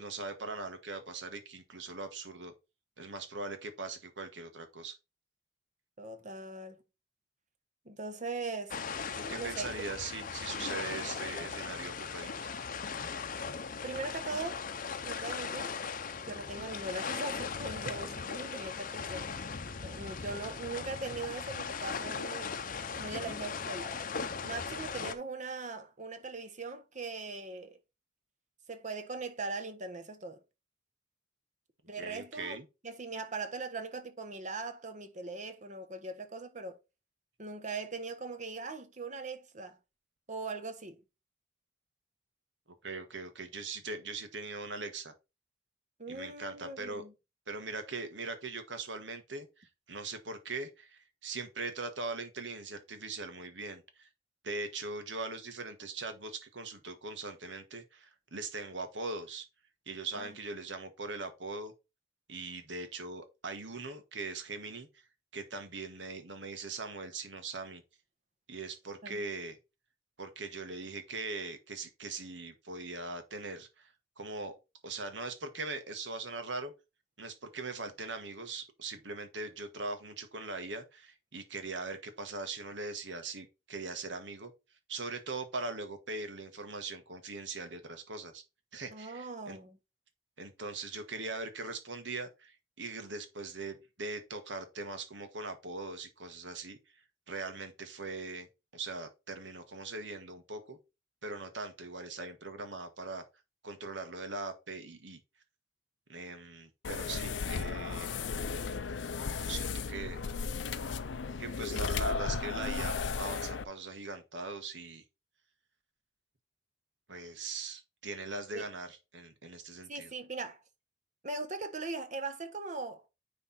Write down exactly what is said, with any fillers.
no sabe para nada lo que va a pasar y que incluso lo absurdo es más probable que pase que cualquier otra cosa. Total. Entonces, ¿Tú qué no sé, pensarías si, si sucede este escenario hipotético? primero que todo, no te voy a mentir, yo no tengo ninguna sensación con Dios, ni con esa persona. Yo no, nunca he tenido eso porque estaba muy, muy a la inmediata. Máximo tenemos una, una televisión que se puede conectar al internet, eso es todo. Ok, De ok. resto, que si mis aparatos electrónicos tipo mi laptop, mi teléfono o cualquier otra cosa, pero nunca he tenido como que diga, ay, que una Alexa o algo así. Ok, ok, ok. Yo sí, te, yo sí he tenido una Alexa y me encanta, Mm, pero, pero mira que, mira que yo casualmente, no sé por qué, siempre he tratado a la inteligencia artificial muy bien. De hecho, yo a los diferentes chatbots que consulto constantemente les tengo apodos y ellos saben que yo les llamo por el apodo y de hecho hay uno que es Gemini que también me- no me dice Samuel sino Sammy y es ah, porque porque yo le dije que que si, que si podía tener como, o sea, no es porque me, esto va a sonar raro, no es porque me falten amigos, simplemente yo trabajo mucho con la I A y quería ver qué pasaba si uno le decía si quería ser amigo, sobre todo para luego pedirle información confidencial de otras cosas. En- oh, Entonces yo quería ver qué respondía y después de, de tocar temas como con apodos y cosas así, realmente fue, o sea, terminó como cediendo un poco, pero no tanto, igual está bien programada para controlar lo de la A P I. Em, pero sí, eh, siento que que pues la, la verdad es que la I A avanza a pasos agigantados y pues tiene las de sí, ganar en, en este sí, sentido. sí, mira, me gusta que tú lo digas, eh, va a ser como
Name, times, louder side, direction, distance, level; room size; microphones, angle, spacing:
voice 1, 0.0-2.5 3.0-5.0 9.2-12.5 31.9-32.6 42.8-45.1 46.1-47.0 47.5-54.1 54.4-59.4 59.9-61.7 62.3-64.9 65.3-67.8 68.5-69.6 70.2-74.6 74.8-76.7 77.2-84.5 84.9-88.4 88.7-89.6 90.4-96.8 97.3-100.8 101.2-103.2 103.6-105.2 106.1-108.1 109.4-110.2 111.4-115.0 117.1-120.1, right 3 dB, 90° right, 1.5 m, -41 dB
voice 2, 6.0-6.8 7.8-8.8 9.4-9.8 13.8-14.6 15.0-15.7 16.3-19.3 19.8-22.6 23.0-23.9 24.4-27.8 28.7-30.4 31.9-32.6 32.8-36.8 37.4-39.8 40.3-41.0 46.0-47.1 60.1-60.3 69.0-69.2 88.9-89.8 118.5-118.7 119.9-120.6 121.2-123.0, right 3 dB, 45° right, 1.2 m, -40 dB
sound 1, 8.7-25.2, left 5 dB, 50° left, 0.7 m, -38 dB
sound 2, 106.8-113.6, left 5 dB, 85° left, 0.5 m, -35 dB
9.5 x 3.4 x 4.2 m
head